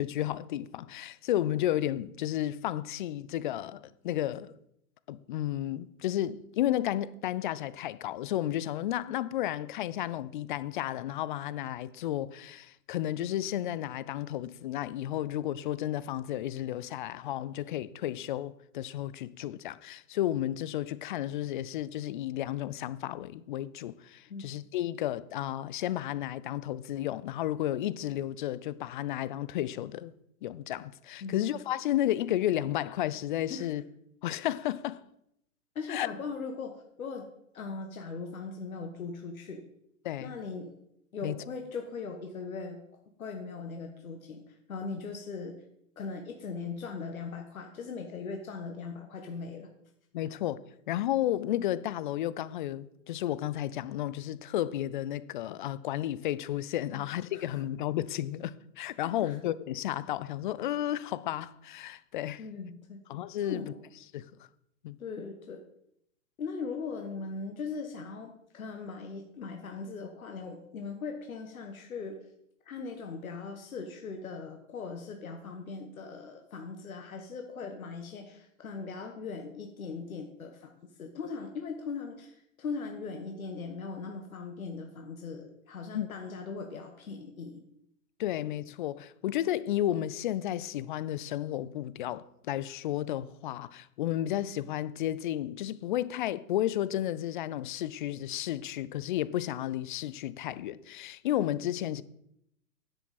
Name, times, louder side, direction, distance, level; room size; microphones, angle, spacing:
voice 1, 0.0-4.5 5.1-30.1 30.4-33.8 34.2-35.0 35.9-36.1 40.0-40.3 41.2-41.4 50.1-50.6 50.9-62.4 63.1-63.6 64.1-64.3 64.8-65.0 85.9-86.1 88.2-102.0, left 13 dB, 40° left, 0.4 m, -32 dB
voice 2, 35.7-37.2 37.5-39.6 40.2-40.8 41.1-42.8 43.2-45.5 46.0-49.7 56.9-57.0 57.3-57.6 59.0-59.4 62.4-63.0 63.4-63.8 65.0-65.6 66.4-72.2 72.6-80.7 81.0-87.6, left 4 dB, 80° left, 1.4 m, -39 dB
10.0 x 7.4 x 4.2 m
hypercardioid pair, 120°, 41 cm